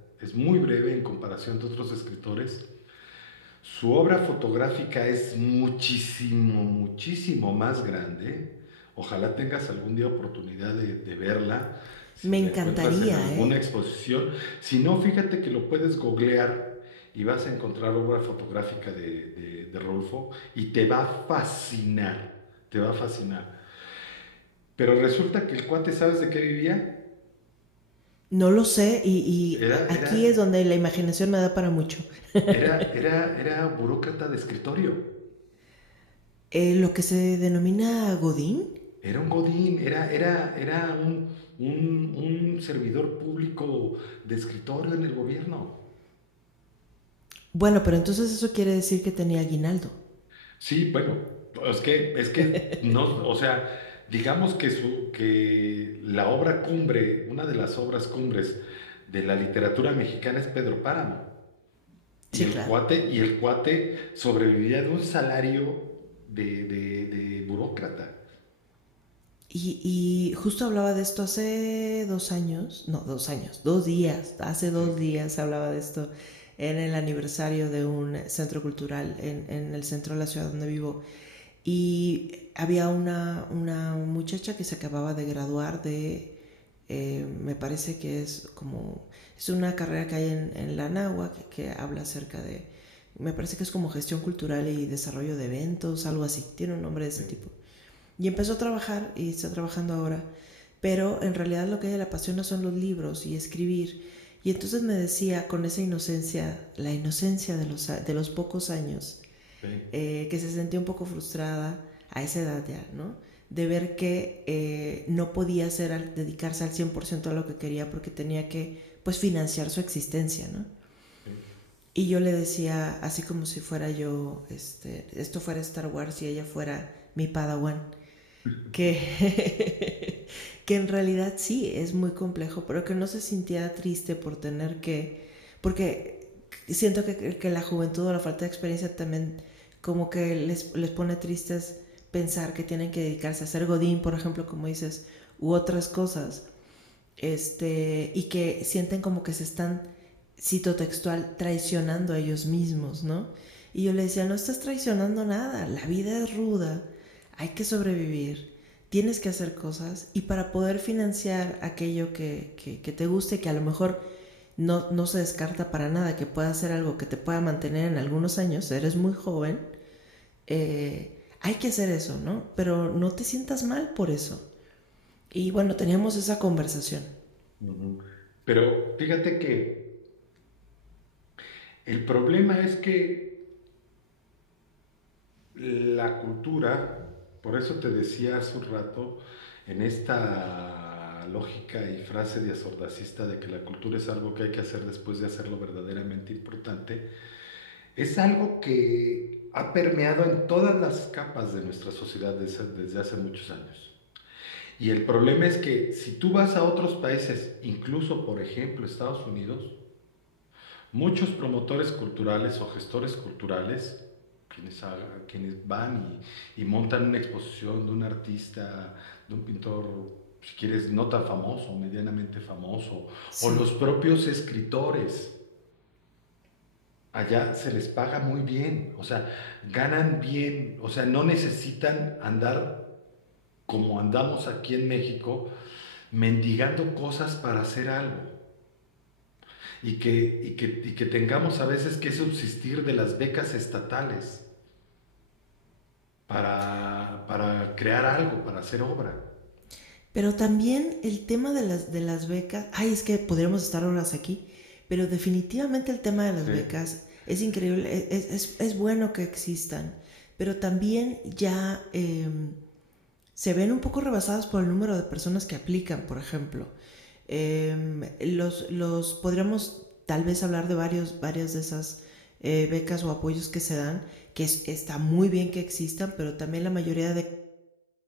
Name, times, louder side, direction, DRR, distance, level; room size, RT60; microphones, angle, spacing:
voice 1, 0.2-2.6 2.9-8.4 8.7-22.3 22.7-24.4 24.8-26.9 29.5-30.2 32.5-35.0 39.0-45.7 50.3-51.2 51.5-52.5 52.8-61.2 62.3-65.8 66.3-68.1 74.8-74.9 97.2-97.3 109.6-109.8 121.3-121.4 128.4-128.7 177.6-178.2 178.5-179.7 181.4-183.2 185.5-186.9 187.4-199.3 199.5-203.9 204.3-209.7 210.5-213.9 214.5-220.1 220.4-225.3 227.1-232.7 233.7-238.3 239.5-244.4 246.3-249.2 256.5-256.6, left 5 dB, 45° left, 4 dB, 1.4 m, -27 dB
voice 2, 12.2-13.5 28.3-32.9 36.5-38.7 47.5-49.9 52.5-52.6 54.2-54.3 62.3-62.7 69.5-82.2 82.6-86.2 86.9-97.2 97.7-97.9 98.2-109.1 109.4-111.8 112.1-113.2 113.5-120.7 121.1-121.5 122.0-126.8 127.2-127.8 128.3-128.4 128.7-136.0 136.5-141.7 142.1-146.4 146.8-146.9 147.2-149.8 150.4-158.4 158.9-169.6 170.1-170.2 170.5-171.1 171.4-174.4 175.3-177.1 223.3-223.6 249.7-262.5 263.4-269.7 270.1-277.2, equal, ahead, 1 dB, 0.5 m, -28 dB
7.9 x 6.2 x 4.3 m, 1.0 s
hypercardioid pair, 140°, 0 cm